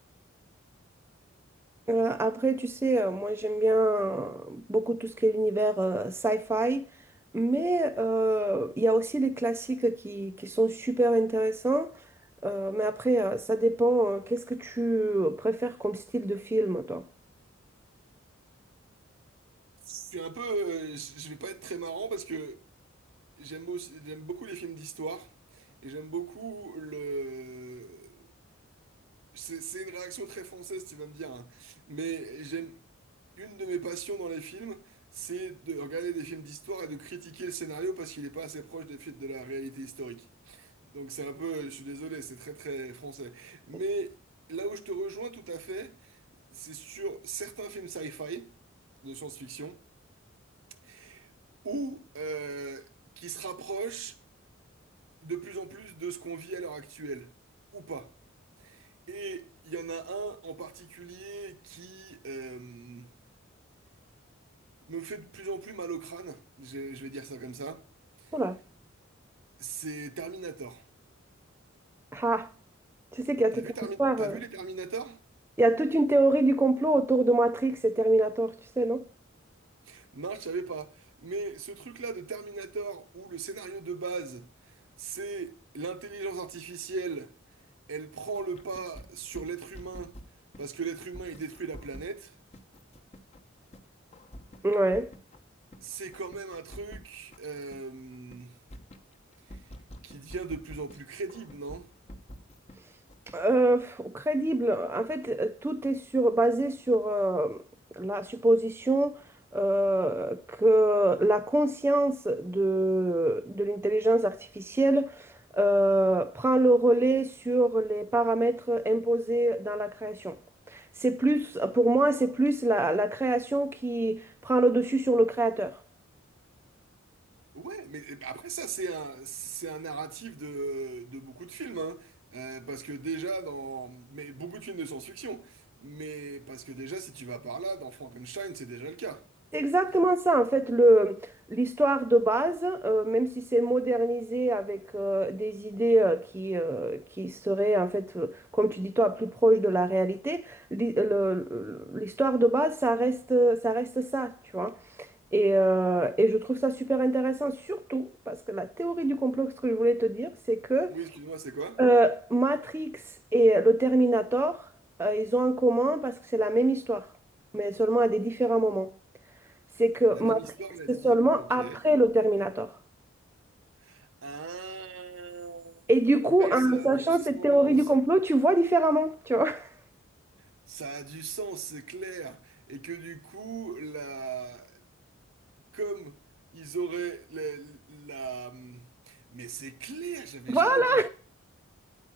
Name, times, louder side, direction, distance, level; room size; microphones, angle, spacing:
voice 1, 1.9-6.8 7.3-11.9 12.4-17.0 68.3-68.6 72.1-72.5 73.1-73.7 74.0-74.4 75.6-79.0 94.6-95.1 103.3-107.6 108.0-109.2 109.5-115.3 115.5-120.4 120.7-125.8 139.5-161.0 161.8-163.0 163.3-164.7 165.0-167.1 167.5-168.9 169.8-170.4 170.9-172.7 175.9-179.7 190.5-191.1, right 1 dB, 10° right, 0.3 m, -25 dB
voice 2, 19.9-22.6 23.4-28.2 29.3-32.8 33.4-44.2 44.5-46.2 46.5-48.5 49.0-49.8 50.8-51.3 51.6-52.9 53.2-54.1 55.2-57.3 57.7-58.1 58.6-63.1 64.9-67.8 68.2-68.3 69.6-70.8 73.5-75.2 79.9-87.3 87.9-90.2 90.6-92.4 95.8-98.6 99.5-99.6 100.0-101.9 127.5-139.2 160.9-161.8 170.1-171.8 173.8-175.9 176.4-177.8 180.7-184.8 185.7-186.2 186.5-191.0, right 4 dB, 80° right, 0.8 m, -38 dB
sound 1, 88.3-90.6 91.1-92.1 92.5-93.4 93.7-93.8 94.1-95.4 95.7-97.8 98.1-98.4 98.7-101.0 101.3-102.8 103.1-103.3, equal, 30° left, 0.8 m, -47 dB
8.8 x 4.6 x 6.0 m
head